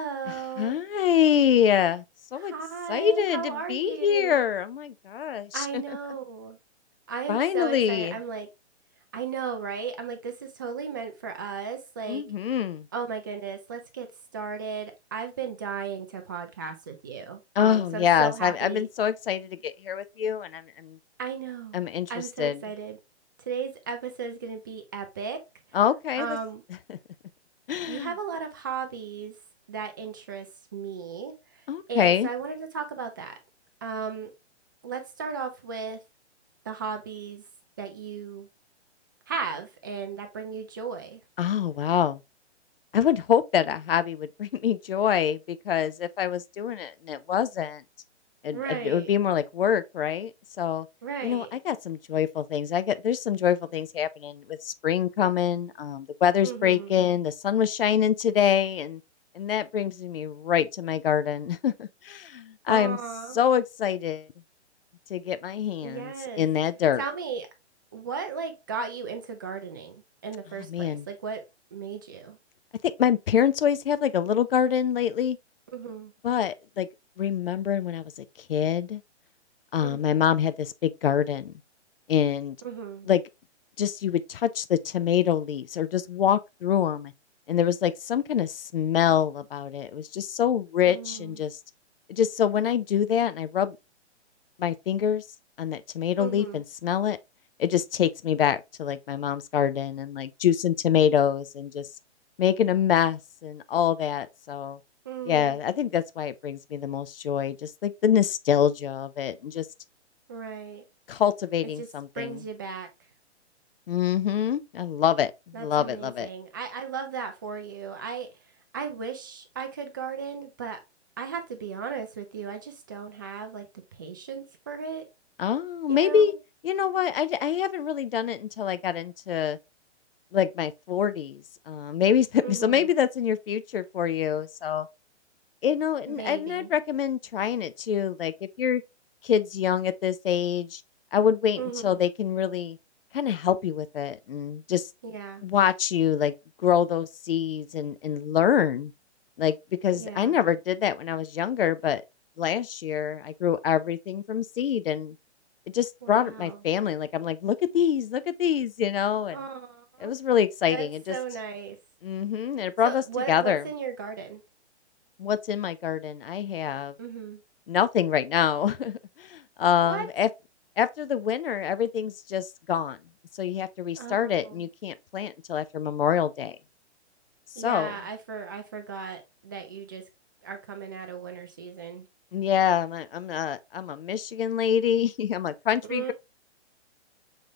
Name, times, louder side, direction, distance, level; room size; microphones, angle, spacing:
voice 1, 0.0-0.8 2.4-4.4 5.5-6.6 7.1-8.5 9.1-12.2 12.9-14.1 14.3-18.9 21.2-21.8 22.1-23.0 23.4-25.4 25.7-25.8 26.2-26.6 27.9-29.4 29.7-33.3 33.8-34.3 34.8-36.0 36.7-37.4 37.8-38.5 39.3-41.2 48.5-49.1 51.0-51.5 56.4-56.9 62.7-63.4 65.8-66.4 67.0-67.5 67.9-71.4 71.7-72.4 75.7-76.1 79.8-80.0 82.6-83.1 90.8-91.5 96.2-96.6 105.0-105.6 110.3-110.9 111.8-111.9 112.1-112.9 115.5-118.3 118.7-120.8 121.2-123.7 123.9-125.1 125.9-126.4 132.4-132.9 136.1-136.7 141.6-142.0 145.0-145.4 150.0-150.4 156.0-156.6 159.3-160.2 160.7-161.8 162.8-164.4 167.0-167.4 169.8-170.1 173.9-174.7 177.6-180.0 180.4-182.1 185.9-186.1, right 6 dB, 20° right, 0.4 m, -35 dB
voice 2, 0.6-2.0 2.3-2.5 2.9-5.8 7.3-8.1 12.1-12.9 17.6-21.0 21.7-22.1 22.4-22.6 25.7-26.3 27.7-28.1 31.7-32.3 41.4-42.2 42.9-47.8 48.4-50.3 50.6-50.9 51.2-59.0 59.3-63.0 63.3-64.3 65.1-67.0 70.7-71.0 73.0-75.4 76.2-76.9 77.2-78.1 78.5-79.0 79.7-81.5 82.1-82.6 83.1-83.2 83.8-87.1 87.5-91.6 92.1-93.8 94.6-95.2 95.6-97.2 97.6-101.9 102.4-104.8 105.3-109.7 111.1-112.4 113.9-116.3 125.4-126.3 126.6-129.6 130.3-134.9 135.6-138.8 139.2-140.8 141.1-142.8 143.1-144.8 145.4-146.3 146.6-148.9 149.4-149.6 149.8-152.0 152.4-155.2 155.7-159.4 160.0-161.2 162.0-163.6 165.2-166.9 167.7-170.3 170.8-173.0 173.4-176.6 177.6-177.9 182.3-186.1, left 9 dB, 55° left, 0.5 m, -25 dB
6.0 x 3.2 x 2.3 m
figure-of-eight pair, 130°, 35 cm